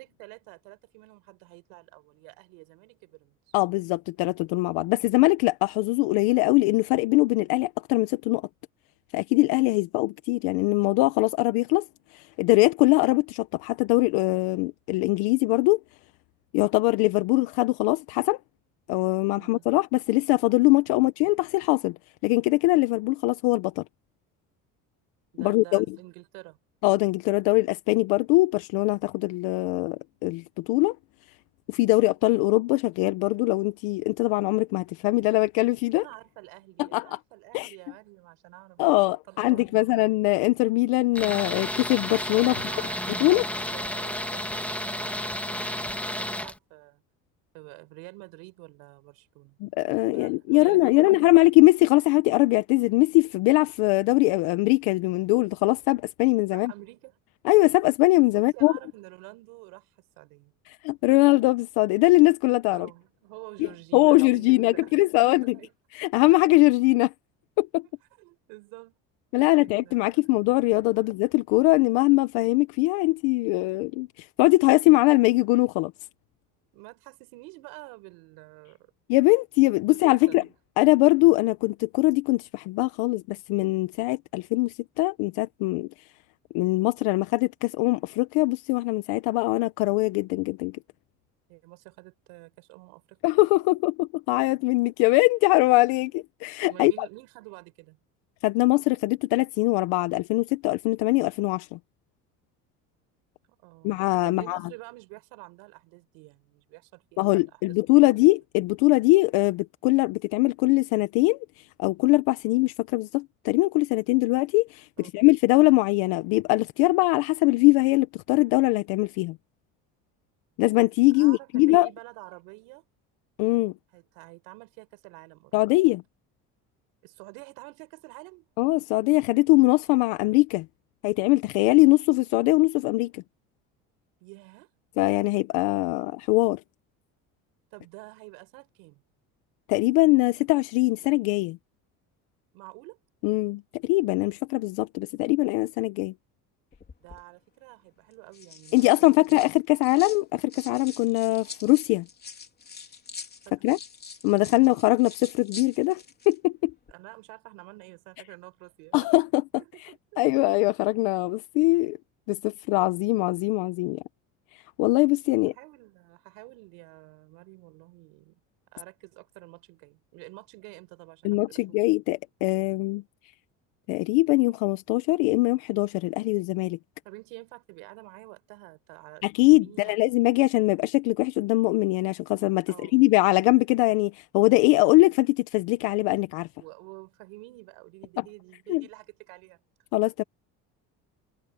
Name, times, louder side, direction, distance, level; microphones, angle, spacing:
voice 1, 0.0-3.5 19.3-19.7 20.9-21.0 25.3-26.6 35.9-40.0 42.5-47.0 47.5-49.6 50.1-51.3 56.5-57.2 58.3-60.5 62.7-65.7 68.2-69.0 69.3-70.3 76.7-78.9 79.9-80.5 91.5-93.3 96.7-98.0 103.6-108.3 115.0-115.2 121.1-122.8 123.9-125.9 127.0-128.5 134.2-134.7 137.7-139.0 142.5-143.0 147.0-149.3 153.4-153.8 154.6-154.8 156.9-159.2 159.6-160.2 165.4-168.4 168.7-171.8 177.0-180.1 182.7-182.9 186.6-189.6, right 27 dB, 85° right, 5.1 m, -48 dB
voice 2, 3.5-8.4 9.1-11.8 12.1-15.8 16.5-18.4 18.9-21.9 22.2-23.8 25.4-25.8 26.8-30.9 31.7-36.0 36.9-37.0 37.5-37.7 38.8-42.5 43.2-43.5 49.6-56.7 57.4-58.7 60.8-62.9 63.9-65.5 65.9-67.1 67.6-67.8 69.3-74.1 74.4-75.9 79.1-80.4 80.8-85.9 86.5-90.7 93.2-97.1 98.4-101.8 103.8-104.6 107.2-111.4 111.8-119.3 120.6-121.9 123.4-123.7 125.5-126.0 128.6-130.6 131.0-133.2 135.0-136.6 139.7-141.6 143.2-146.1 148.7-152.0 153.6-153.8 154.2-156.0 156.3-156.7 158.9-159.4 160.2-162.0 162.3-164.0 164.8-165.5 171.2-173.0 173.9-176.8 179.2-186.5 188.7-188.8 189.9-190.2, left 22 dB, 85° left, 1.1 m, -22 dB
Tools, 41.2-46.6, left 1 dB, 5° left, 2.8 m, -32 dB
sound 1, 146.7-147.2 148.1-150.2 150.5-156.4 156.6-156.9, left 5 dB, 25° left, 3.5 m, -45 dB
cardioid pair, 110°, 36 cm